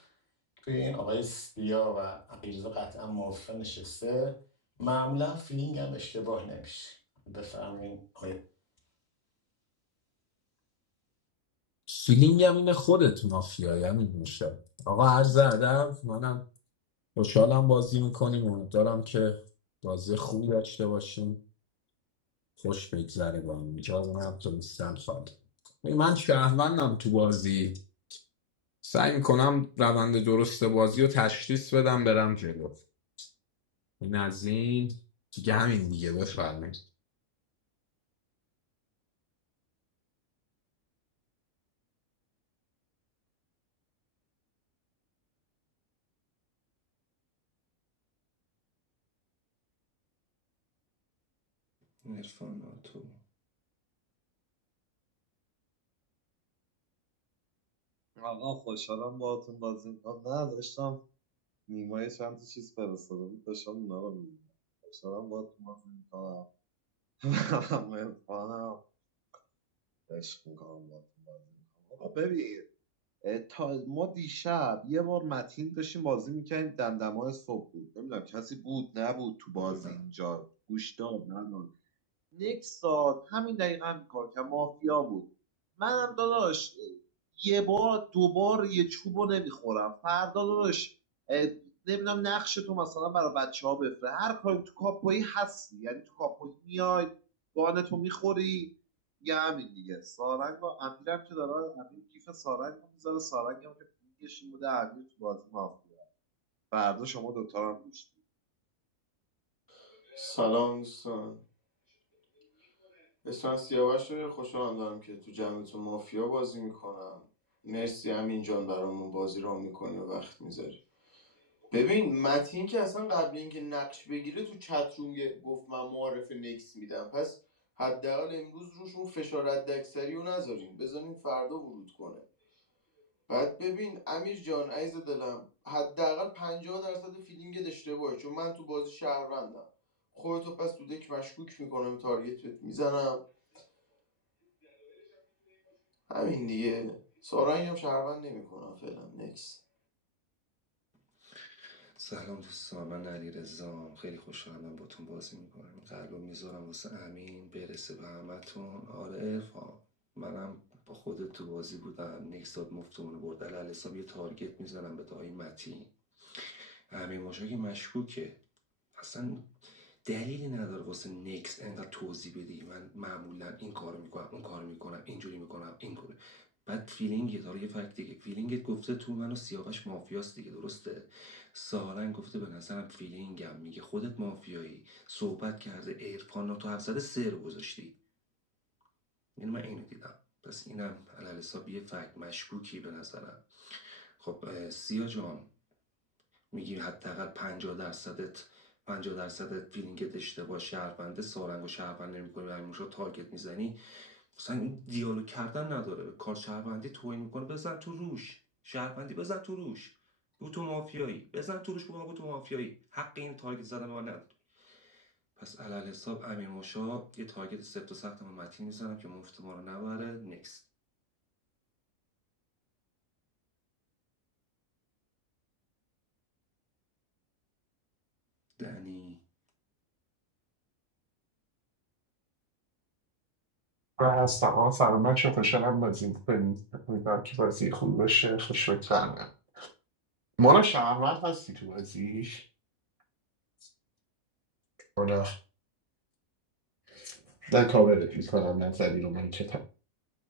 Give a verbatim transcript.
توی این آقای سیا و علیرضا قطعا موافق نشسته، معمولا فیلینگ هم اشتباه نمیشه. بفرمایید آقای. فیلینگ هم اینه خودت مافیایی هم میشه. آقا عرض ادب، منم خوشحالم بازی میکنیم، امیدوارم که بازی خوبی داشته باشیم، خوش بگذره با هم. اجازه نم تو نیستن خواهد. من شهروندم تو بازی، سعی میکنم روند درست بازی رو تشخیص بدم برم جلو. این از این دیگه، همین دیگه. بفرمایید. عرفان ناتو آقا خوشحالم باهاتون بازی می‌کنم. نه داشتم نیمای چند تا چیز فرستاده بود، داشتم اونا رو می‌دیدم. خوشحالم باهاتون بازی می‌کنم. من عرفانم، عشق می‌کنم باهاتون بازی می‌کنم. آقا ببین، تا ما دیشب یه بار متین داشتیم بازی می‌کردیم، دمدمای صبح بود، نمیدونم کسی بود نبود تو بازی، اینجا گوش داد نداد، نکس داد، همین دقیقا هم کار که مافیا بود. منم داداش یه بار دو بار یه چوبو نمیخورم، فردا داداش نمیدونم نقش تو مثلا برای بچه ها بفره، هر کاری تو کاپویی هستی، یعنی تو کاپویی میای گانتو میخوری یه همین دیگه. سارنگ و امیرم که داره، امیر کیف سارنگ رو میذاره، سارنگ هم که میگه بوده امیر تو بازی مافیا. فردا شما دوتا هم گوش بدید. سلام دوستان، اسمم سیاوشه، خوشحالم دارم که تو جمعتون مافیا بازی میکنم. مرسی امین جان برامون بازی را میکنی و وقت میذاری. ببین متین که اصلا قبل اینکه نقش بگیره تو چت روم گفت من معارف نکس میدم، پس حداقل امروز روشون فشار حداکثری رو نذارین، بذارین فردا ورود کنه. بعد ببین امیر جان عزیز دلم، حداقل پنجاه درصد فیلینگت اشتباهه، چون من تو بازی شهروندم، خودتو پس تو دک مشکوک میکنم، تارگتت میزنم، همین دیگه. سارنگ هم شهروند نمیکنم فعلا. نکس. سلام دوستان، من علیرضام، خیلی خوشحالم باتون بازی میکنم. قلبو میذارم واسه امین برسه به همتون. آره عرفان، منم با خودت تو بازی بودم، نکس داد مفتمون برد. علی حساب یه تارگت میزنم به دایی متین. امین ماشا که مشکوکه، اصلا دلیلی نداره واسه نکس انقدر توضیح بدی من معمولا این کارو میکنم اون کارو میکنم اینجوری میکنم این کارو. بعد فیلینگ داره یه فرق دیگه. فیلینگت گفته تو منو سیاوش مافیاست دیگه، درسته؟ سارنگ گفته به نظرم فیلینگم میگه خودت مافیایی، صحبت کرده عرفان ناتو حرف زده سه رو گذاشتی. یعنی من اینو دیدم، پس اینم علل حساب یه فکت مشکوکی به نظرم. خب سیا جان میگی حداقل پنجاه درصدت پنجاه درصد فیلینگت اشتباه، شهرونده، سارنگ و شهروند نمی‌کنی و همینجا تارگت میزنی، مثلا این دیالوگ کردن نداره. کار شهروندی توهین میکنه، بزن تو روش. شهروندی بزن تو روش، بگو تو مافیایی، بزن تو روش، بگو تو مافیایی، حق این تارگت زدن ما نداری. پس علل حساب امیر موشا یه تارگت سفت و سخت ما متین میزنم که مفت ما رو نبره. نکست. دنی من هستم. آن سلام بچه، خوشحالم بازی میکنیم، امیدوارم که بازی خوب باشه، خوش بگذره. مانا شهروند هستی تو بازیش؟ مانا در کاورت میکنم، نظری رو من کتم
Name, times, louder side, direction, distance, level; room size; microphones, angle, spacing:
voice 1, 0.7-4.3 4.8-7.0 7.3-8.3, equal, 45° left, 2.1 m, -34 dB
voice 2, 11.9-14.6 14.9-16.4 17.2-19.4 19.8-21.4 22.6-25.3 25.8-27.7 28.8-32.7 33.2-33.3 34.0-34.9 35.3-36.8, left 8 dB, 70° left, 0.9 m, -26 dB
voice 3, 52.0-53.1 79.5-80.0 151.2-159.8 160.2-165.9 166.2-168.4 168.9-187.9 189.4-190.1 190.4-195.5 196.5-208.4 208.6-209.9 210.4-214.2 214.5-215.1 215.4-220.6 228.6-229.2, equal, 5° right, 1.1 m, -41 dB
voice 4, 58.2-61.0 61.7-64.3 65.0-66.4 67.2-68.8 70.1-71.0 71.3-71.4 72.0-72.6 73.2-80.4 80.7-81.7 82.3-85.2 85.8-87.0 87.4-90.9 91.3-91.5 91.9-97.1 97.6-98.7 99.2-102.0 102.3-102.8 103.0-103.7 104.2-105.7 106.7-108.0, right 7 dB, 70° right, 1.0 m, -33 dB
voice 5, 109.7-111.4 113.2-117.2 117.6-120.8 121.1-121.2 121.7-127.3 127.8-132.2 133.3-139.6 140.1-143.2 144.8-145.0 146.1-149.6, left 1 dB, 15° left, 2.3 m, -34 dB
voice 6, 234.0-236.6 236.9-239.3 239.6-239.7 240.4-242.4 245.0-245.3 246.9-247.1 247.4-249.6, right 3 dB, 35° right, 0.5 m, -26 dB
7.8 x 5.0 x 2.6 m
omnidirectional pair, 1.5 m